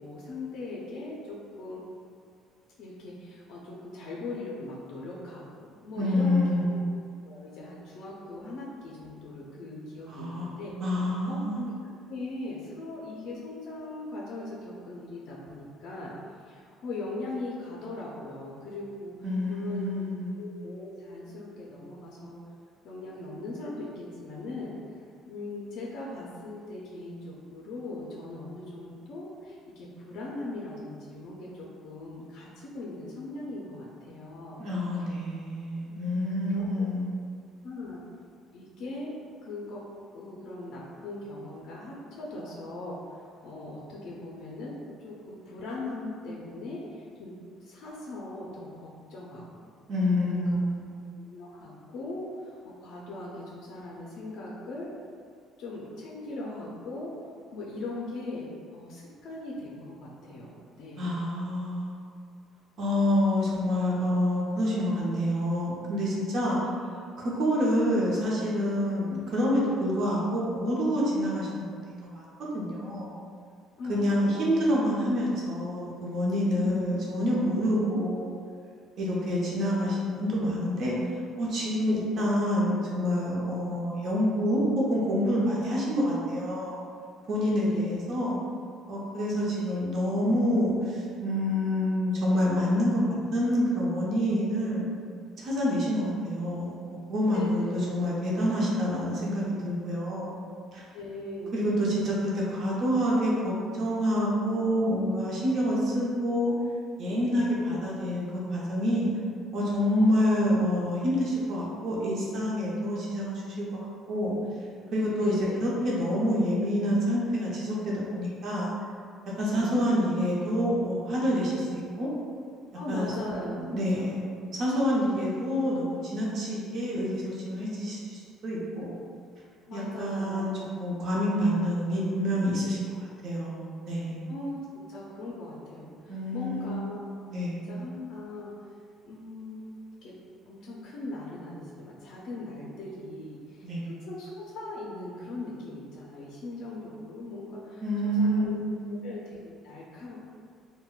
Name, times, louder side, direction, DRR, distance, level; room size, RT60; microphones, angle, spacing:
voice 1, 0.0-1.8 2.8-6.8 7.2-10.7 11.3-11.7 12.1-19.1 19.5-20.1 20.4-22.4 22.8-25.0 25.3-34.6 35.0-35.2 35.8-35.9 36.5-36.9 37.6-38.0 38.5-39.1 39.4-49.4 50.2-50.6 51.2-54.9 55.6-57.1 57.5-61.1 73.8-74.5 76.6-76.8 81.8-82.3 87.4-88.0 89.5-89.9 97.3-97.9 100.9-101.6 115.2-115.6 119.5-119.8 122.7-123.6 123.9-124.2 129.7-130.6 134.3-137.1 137.4-138.5 139.0-139.7 140.0-140.2 140.5-148.5 148.9-150.3, left 2 dB, 60° left, -4 dB, 0.4 m, -40 dB
voice 2, 6.0-6.8 10.1-11.6 19.2-20.4 34.6-37.1 49.9-50.9 61.0-62.0 62.8-66.6 67.2-71.7 72.0-72.2 72.5-73.2 73.9-78.4 79.0-81.0 81.4-86.8 87.3-88.4 88.9-93.0 93.3-94.9 95.4-96.8 97.1-100.4 100.7-100.8 101.5-106.5 107.0-109.1 109.5-114.4 114.9-115.3 115.6-118.7 119.4-122.1 122.9-123.1 123.6-124.2 124.5-128.9 129.7-130.5 130.8-134.2 136.1-136.8 137.3-137.6 143.6-143.8 147.8-149.0, equal, 45° right, -5 dB, 0.7 m, -27 dB
3.5 x 2.1 x 2.3 m, 2.2 s
cardioid pair, 150°, 0 cm